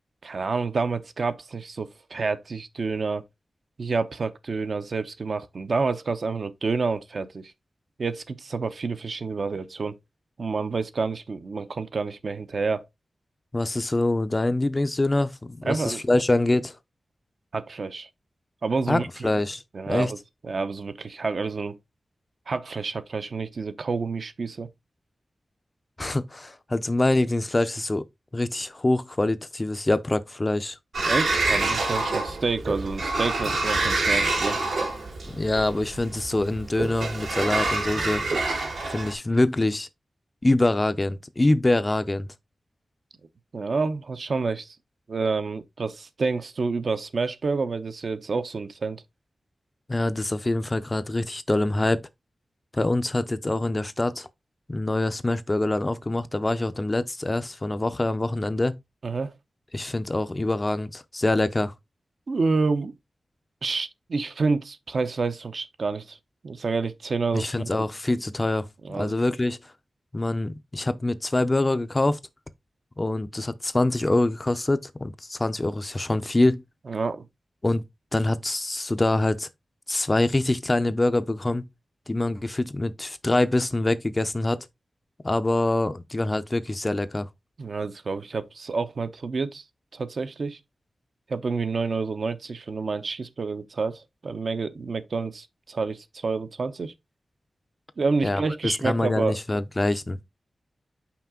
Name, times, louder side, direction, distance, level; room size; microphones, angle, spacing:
voice 1, 0.2-3.2 3.8-7.5 8.0-9.9 10.4-12.9 15.7-16.0 17.5-18.1 18.6-19.3 19.7-20.2 20.4-21.8 22.5-24.7 31.1-34.6 43.5-44.8 45.1-49.0 59.0-59.3 62.3-62.9 63.6-66.2 66.4-67.7 68.8-69.2 76.9-77.3 87.6-89.6 89.9-90.6 91.3-96.9 98.0-99.4, right 4 dB, 60° right, 0.7 m, -28 dB
voice 2, 13.5-16.8 18.9-20.1 26.0-28.0 28.3-30.8 35.3-38.2 38.9-39.9 40.4-42.3 49.9-52.0 52.7-54.3 54.7-58.8 59.7-61.7 67.3-69.6 70.1-72.2 73.0-76.6 77.6-77.8 78.1-79.5 79.9-81.7 82.1-84.6 85.2-87.3 98.2-100.2, left 2 dB, 25° left, 0.5 m, -25 dB
Sliding door, 30.9-39.1, right 2 dB, 85° right, 3.1 m, -26 dB
5.8 x 4.9 x 3.7 m
wide cardioid pair, 135°, 0 cm